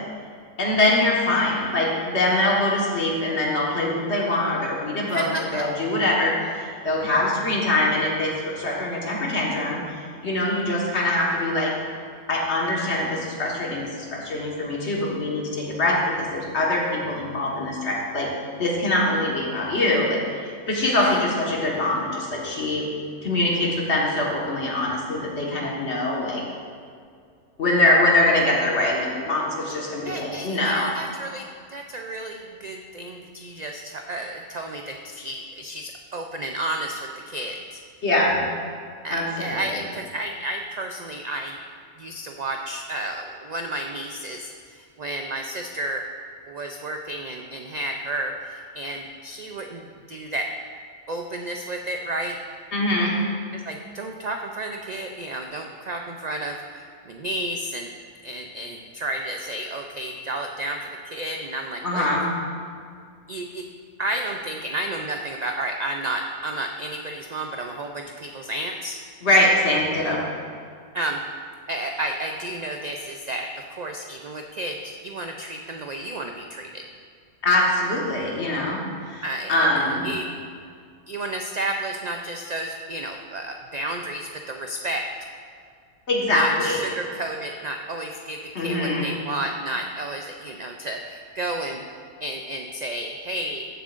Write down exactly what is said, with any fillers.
And then you're fine, like, then they'll go to sleep, and then they'll play what they want, or they'll read a book, or they'll do whatever. They'll have screen time, and if they th start throwing a temper tantrum, you know, you just kinda have to be like, "I understand that this is frustrating, this is frustrating for me too, but we need to take a breath because there's other people involved in this track. Like, this cannot only be about you." Like, but she's also just such a good mom, just like she communicates with them so openly and honestly that they kind of know, like, when they're when they're gonna get their way, and mom's is just gonna be And, like, and you know, "No." that's really that's a really good thing that you just t- uh, told me that she she's open and honest with the kids. Yeah, Uh, yeah, I absolutely. because I, I personally I used to watch uh, one of my nieces when my sister was working and, and had her, and she wouldn't do that openness with it, right? Mhm. It's like, don't talk in front of the kid, you know, don't talk in front of my niece, and and and try to say, okay, dial it down for the kid. And I'm like, well, Uh-huh. it, it, I don't think, and I know nothing about. All right, I'm not, I'm not anybody's mom, but I'm a whole bunch of people's aunts. Right, same, ditto. Um, I, I, I do know this is that, of course, even with kids, you want to treat them the way you want to be treated. Absolutely, you know? I, you, Um you want to establish not just those, you know, uh, boundaries, but the respect. Not Exactly. sugarcoat it, not always give the kid what they Mhm. want, not always, you know, to go and and, and say, hey,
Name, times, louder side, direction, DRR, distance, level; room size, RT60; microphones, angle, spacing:
voice 1, 0.6-6.4 6.8-9.8 10.2-11.7 12.3-18.3 18.6-22.9 23.2-26.4 27.6-31.0 38.0-38.4 39.1-39.6 52.7-53.2 61.8-62.2 69.2-70.2 77.4-78.8 79.0-80.1 86.1-86.9 88.5-89.1, left 1 dB, 55° left, -3 dB, 1.7 m, -23 dB
voice 2, 5.1-5.6 21.0-21.2 30.0-37.8 39.0-41.6 42.0-46.1 46.5-50.5 51.1-52.4 53.5-57.9 58.2-62.1 63.3-63.6 64.0-69.0 70.9-71.2 71.7-76.8 79.2-79.5 80.0-80.3 81.1-85.1 86.3-91.8 92.2-93.7, right 1 dB, 80° right, 3 dB, 0.3 m, -31 dB
14.0 x 7.4 x 2.5 m, 2.1 s
omnidirectional pair, 1.4 m